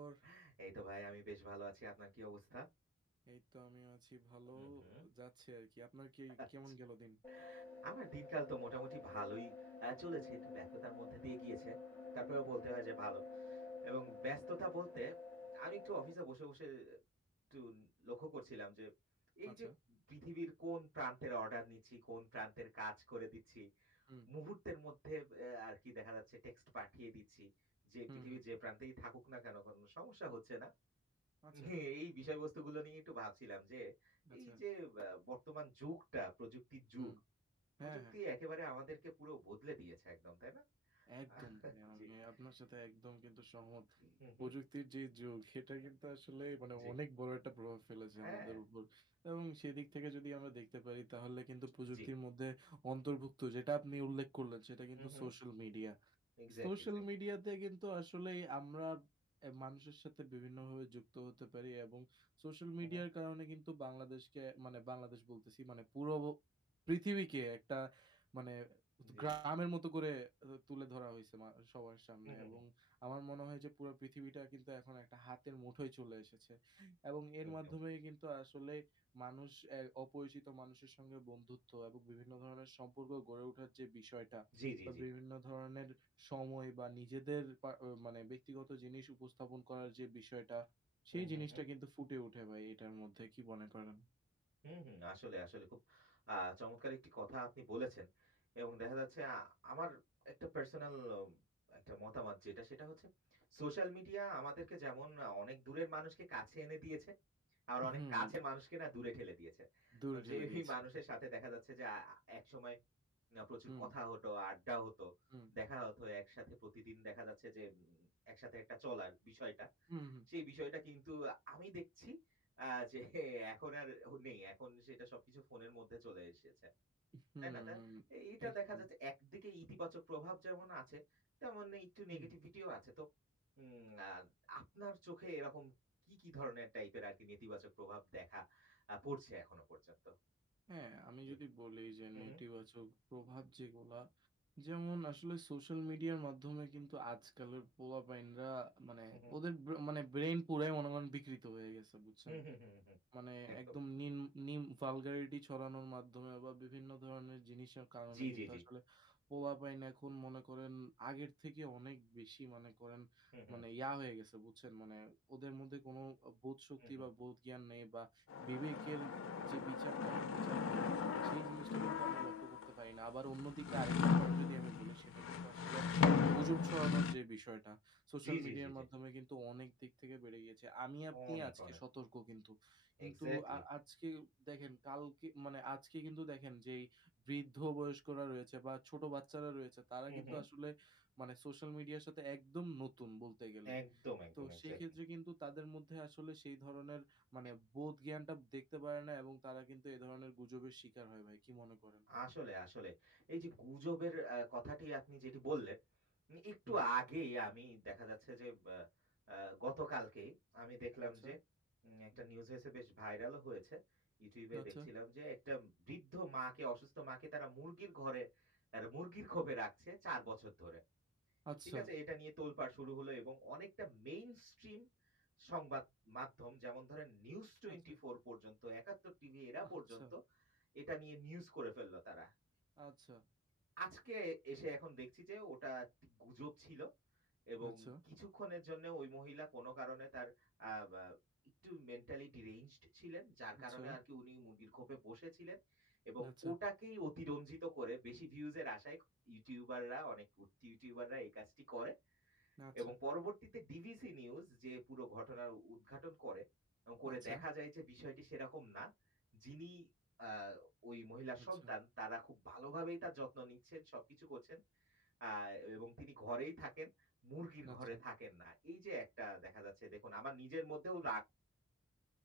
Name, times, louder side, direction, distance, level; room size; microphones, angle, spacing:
voice 1, 0.2-2.7 4.5-5.0 7.3-9.5 9.8-11.8 12.1-15.1 15.5-17.0 17.5-18.9 19.4-23.7 24.3-27.5 27.9-30.7 31.5-33.9 34.3-37.1 37.8-40.6 40.9-42.1 44.0-44.5 46.8-46.9 48.2-48.6 51.9-52.1 55.0-55.3 56.4-56.7 62.9-63.0 69.0-69.3 72.2-72.6 77.4-77.6 84.5-85.0 91.1-91.6 94.6-98.1 98.5-100.0 100.2-101.4 101.7-102.9 103.5-107.1 107.7-109.5 109.9-112.8 113.3-115.1 115.5-118.1 118.4-119.7 120.3-122.2 122.6-126.4 127.4-127.8 128.1-131.0 131.4-133.1 133.6-135.7 136.1-139.8 140.0-140.1 141.2-141.3 142.1-142.4 149.1-149.3 152.3-153.0 153.5-153.7 158.1-158.6 163.3-163.6 166.8-167.1 170.6-170.9 176.3-176.4 178.2-178.8 181.1-181.8 183.0-183.6 190.1-190.4 193.6-194.8 202.1-205.8 206.3-208.8 209.3-211.4 211.8-213.8 214.2-218.3 218.7-220.8 221.7-224.9 225.4-229.0 229.2-230.2 230.7-232.3 233.8-235.9 236.2-236.9 237.5-240.3 240.6-241.2 241.6-245.6 246.1-249.0 249.3-251.9 252.7-256.4 256.9-258.9 259.4-259.9 260.2-264.6 265.2-266.9 267.2-271.2, right 2 dB, 55° right, 1.0 m, -47 dB
voice 2, 3.3-7.2 12.5-12.6 19.5-19.7 24.1-24.3 28.1-28.4 31.4-31.5 34.3-34.6 37.0-37.2 37.8-38.1 41.1-44.0 44.4-56.0 56.6-59.1 59.4-66.4 66.9-68.7 69.1-78.8 79.1-84.4 84.9-90.7 91.1-94.1 107.8-108.3 109.9-110.6 113.7-113.9 115.3-115.5 119.9-120.3 127.1-128.0 128.4-128.8 132.1-132.3 140.7-144.1 144.6-152.4 153.1-193.8 194.4-202.0 206.7-206.8 211.0-211.3 214.5-214.9 221.5-221.9 227.7-228.0 230.0-230.1 232.8-233.2 237.6-238.0 243.8-244.0 246.2-246.5 252.6-252.7 257.1-257.4 267.6-268.0, right 3 dB, 20° right, 0.3 m, -48 dB
sound 1, 7.2-16.1, left 4 dB, 10° left, 0.6 m, -52 dB
sound 2, 168.3-172.7 173.3-177.1, left 5 dB, 70° left, 0.3 m, -37 dB
2.7 x 2.1 x 2.5 m
head